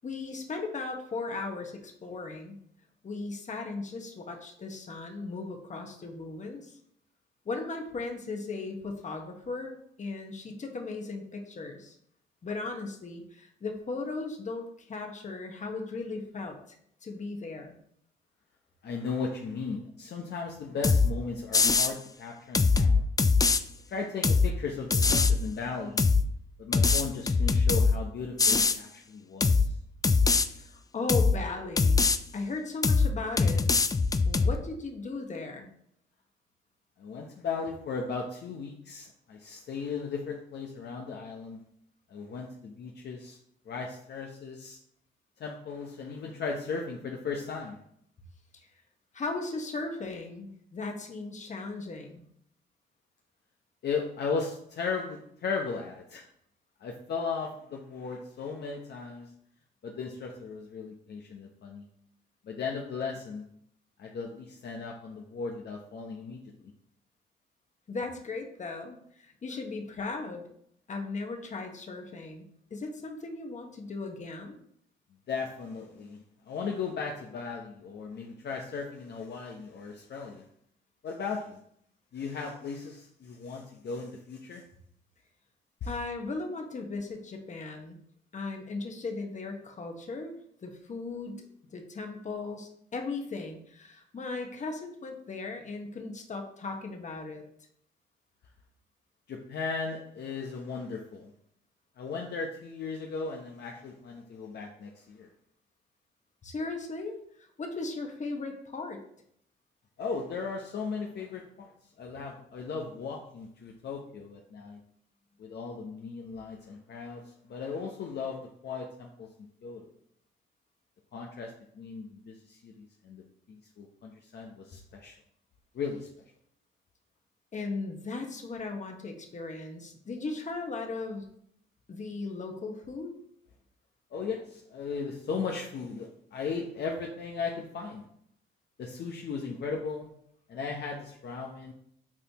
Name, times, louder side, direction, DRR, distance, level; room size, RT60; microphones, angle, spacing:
voice 1, 0.0-2.6 3.0-6.8 7.4-12.0 12.4-17.8 30.5-32.1 32.3-33.6 34.2-35.7 48.5-48.7 49.1-52.2 67.9-70.5 70.9-74.6 85.9-88.0 88.3-90.3 90.6-91.4 91.7-97.4 106.4-109.0 127.5-131.2 131.9-133.1, left 3 dB, 35° left, 3 dB, 1.3 m, -37 dB
voice 2, 18.8-23.0 23.9-26.0 26.6-29.7 37.0-41.6 42.1-43.4 43.7-44.8 45.4-47.8 53.8-56.3 56.8-59.3 59.8-61.9 62.4-63.4 64.0-66.7 75.3-76.2 76.5-80.4 81.0-81.6 82.1-84.6 85.8-85.9 99.3-101.3 102.0-105.3 110.0-111.7 112.0-114.8 115.4-119.3 119.6-119.9 121.1-125.1 125.7-126.1 134.1-138.0 138.8-140.1 140.5-141.7, left 5 dB, 55° left, 0 dB, 0.9 m, -36 dB
sound 1, 20.8-21.1 21.5-21.9 22.5-23.6 24.2-24.5 24.9-25.4 26.0-26.2 26.7-28.0 28.4-28.8 29.4-29.7 30.0-30.5 31.1-31.4 31.8-32.2 32.8-33.1 33.4-34.5, left 4 dB, 20° left, 0.4 m, -22 dB
8.6 x 4.2 x 2.9 m, 0.69 s
cardioid pair, 90°, 20 cm